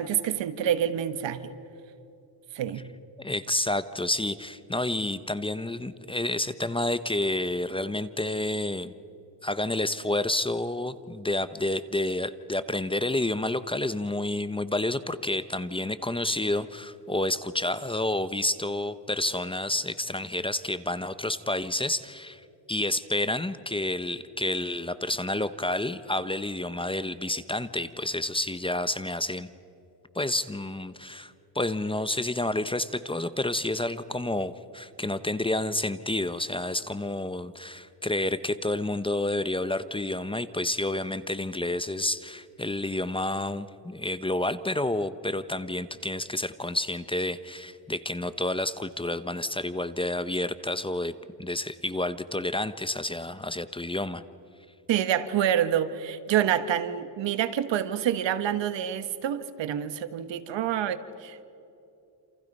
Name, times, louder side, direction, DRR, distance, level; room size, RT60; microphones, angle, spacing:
voice 1, 0.0-1.5 2.5-2.8 54.9-61.4, right 10 dB, 80° right, 12 dB, 1.4 m, -27 dB
voice 2, 3.2-8.9 9.4-22.4 22.7-29.5 30.1-51.1 51.4-54.2, left 1 dB, 10° left, 13 dB, 0.8 m, -29 dB
28.0 x 28.0 x 5.4 m, 2.8 s
cardioid pair, 110°, 43 cm